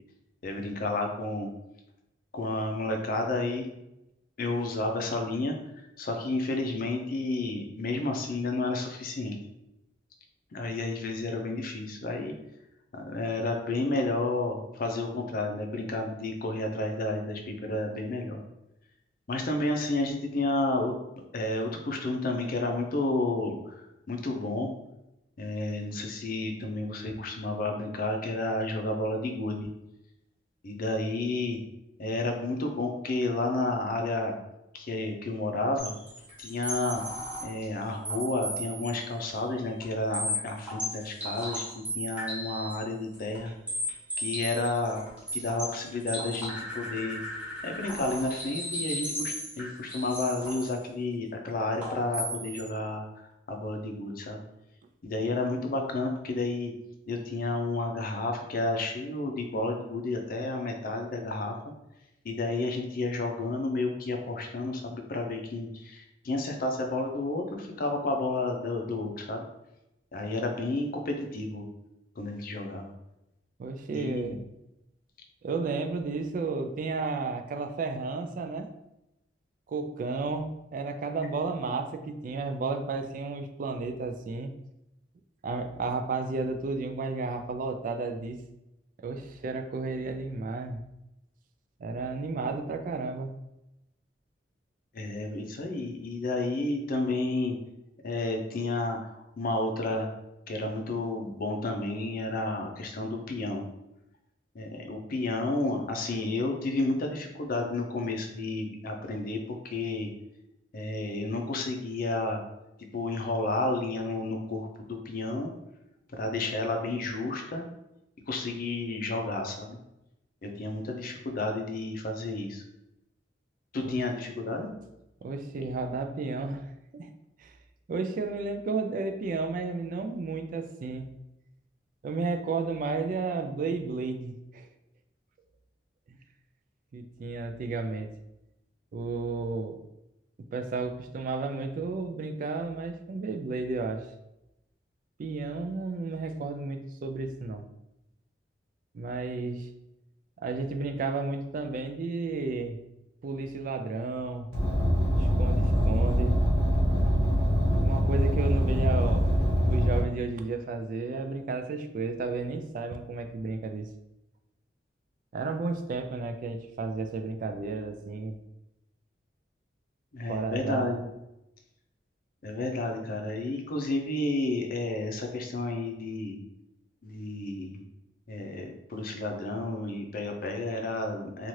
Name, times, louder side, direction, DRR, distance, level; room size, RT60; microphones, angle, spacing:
voice 1, 0.4-1.5 2.3-3.7 4.4-5.6 6.0-9.3 10.5-12.3 12.9-18.4 19.3-24.7 25.4-29.7 30.6-31.6 32.0-34.4 34.7-35.9 36.4-37.0 37.4-41.7 41.9-43.5 44.2-45.0 45.3-47.2 47.6-54.4 55.0-56.7 57.1-61.5 62.2-69.5 70.1-71.7 72.2-72.9 73.9-74.3 94.9-97.6 98.0-100.1 100.5-103.6 104.5-110.1 110.7-112.4 112.9-115.5 116.1-117.6 118.3-119.8 120.4-122.6 123.7-124.7 170.1-171.0 172.4-176.4 177.0-177.8 178.3-181.5, left 2 dB, 55° left, 3 dB, 0.5 m, -31 dB
sound 1, 35.8-37.6 38.0-39.0 39.3-39.4 39.8-39.9 40.1-42.8 43.1-50.7 51.8-52.7, equal, 10° right, 0.9 m, -35 dB
voice 2, 73.6-74.4 75.4-78.7 79.7-84.6 85.4-88.4 89.0-90.8 91.8-93.4 123.8-124.0 125.2-127.1 127.4-127.5 127.9-131.1 132.0-134.7 136.1-136.2 136.9-138.1 138.9-139.8 140.5-144.1 145.2-147.6 148.9-149.7 150.4-152.8 153.2-154.5 155.2-156.4 157.8-159.3 159.7-163.9 165.3-168.4 170.3-171.0, right 3 dB, 50° right, 6 dB, 0.3 m, -32 dB
Car, 154.5-160.0, equal, 70° right, 1.3 m, -24 dB
2.7 x 2.4 x 3.1 m, 0.88 s
head